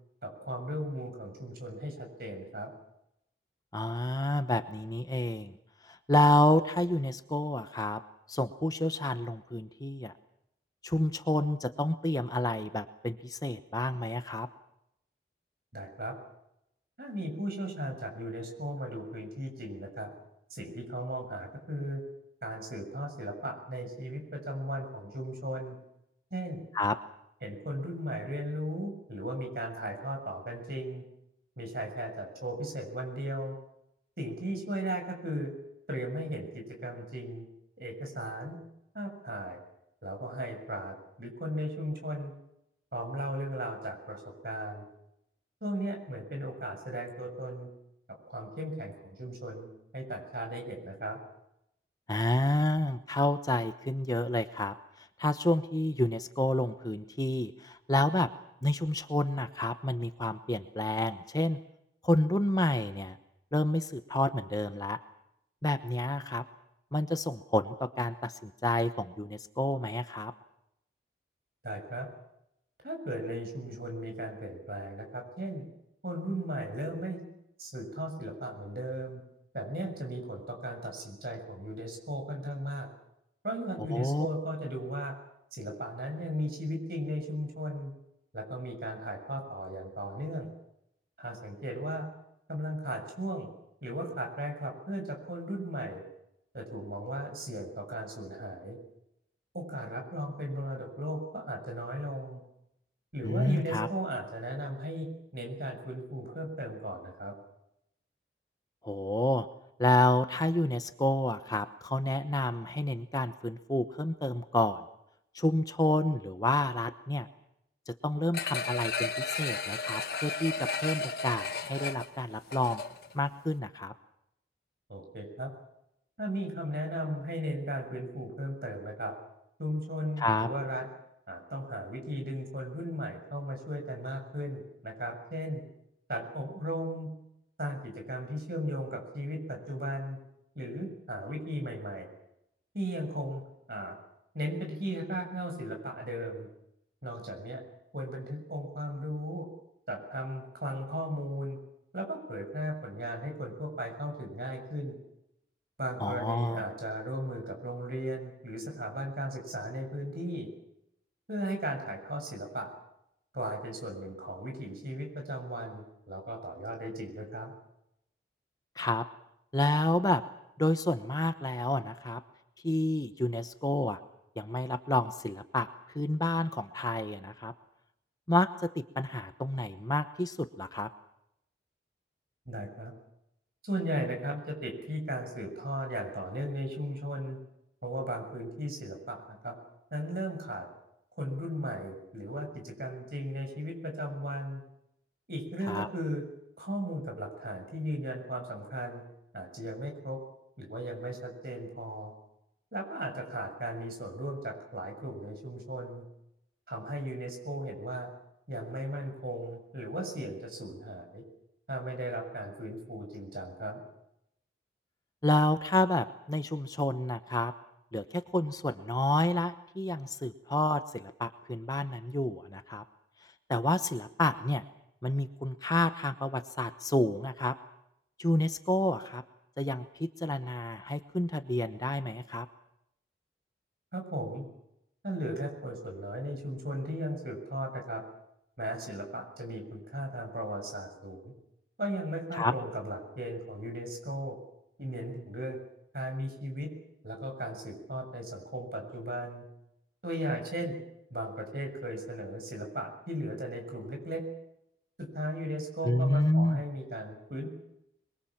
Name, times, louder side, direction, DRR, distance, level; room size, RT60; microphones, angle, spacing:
voice 1, 0.2-2.7 15.7-16.2 17.0-20.1 20.5-22.0 22.4-25.8 26.3-26.6 27.4-31.0 31.6-33.6 34.2-35.5 35.9-37.5 37.8-38.6 38.9-39.6 40.0-42.3 42.9-44.9 45.6-47.7 48.3-51.2 71.6-72.1 72.8-75.6 76.0-77.2 77.6-79.2 79.5-82.9 83.4-85.1 85.5-87.9 88.3-90.5 91.2-92.1 92.5-93.5 93.8-96.0 96.5-98.8 99.5-102.4 103.1-105.1 105.3-107.3 124.9-125.5 126.2-129.1 129.6-130.9 131.3-135.6 136.1-137.1 137.6-140.2 140.6-142.1 142.7-143.4 143.7-144.0 144.3-146.5 147.0-147.6 147.9-149.5 149.9-151.6 151.9-155.0 155.8-160.5 161.3-162.7 163.3-167.5 182.5-182.9 183.6-187.4 187.8-189.6 189.9-190.7 191.2-194.6 195.3-196.2 196.6-199.0 199.3-200.2 200.6-202.1 202.7-206.0 206.7-208.1 208.5-211.2 211.7-213.8 233.9-234.4 235.0-238.0 238.6-241.3 241.8-244.4 244.8-245.6 245.9-246.7 247.0-249.5 250.0-250.8 251.1-254.2 255.0-257.5, equal, 60° right, 5 dB, 7.0 m, -36 dB
voice 2, 3.7-5.5 5.8-8.0 8.3-10.1 10.8-14.5 26.7-26.9 52.1-58.3 58.6-61.6 62.0-63.2 63.5-65.0 65.6-66.4 66.9-70.3 83.9-84.3 103.2-103.9 108.8-109.5 109.8-114.8 115.3-117.3 117.9-122.8 123.1-123.9 130.2-130.5 156.0-156.6 168.8-169.0 169.5-170.2 170.6-172.2 172.6-174.0 174.4-175.7 175.9-177.5 178.3-180.9 195.7-195.9 215.2-217.5 217.9-222.8 223.5-224.6 225.0-227.5 228.2-229.2 229.6-232.5 242.3-242.5 255.8-256.6, left 1 dB, 20° left, 10 dB, 1.0 m, -29 dB
sound 1, 118.3-123.1 123.5-123.6, left 4 dB, 60° left, 1.3 m, -34 dB
26.5 x 22.5 x 7.4 m, 0.78 s
head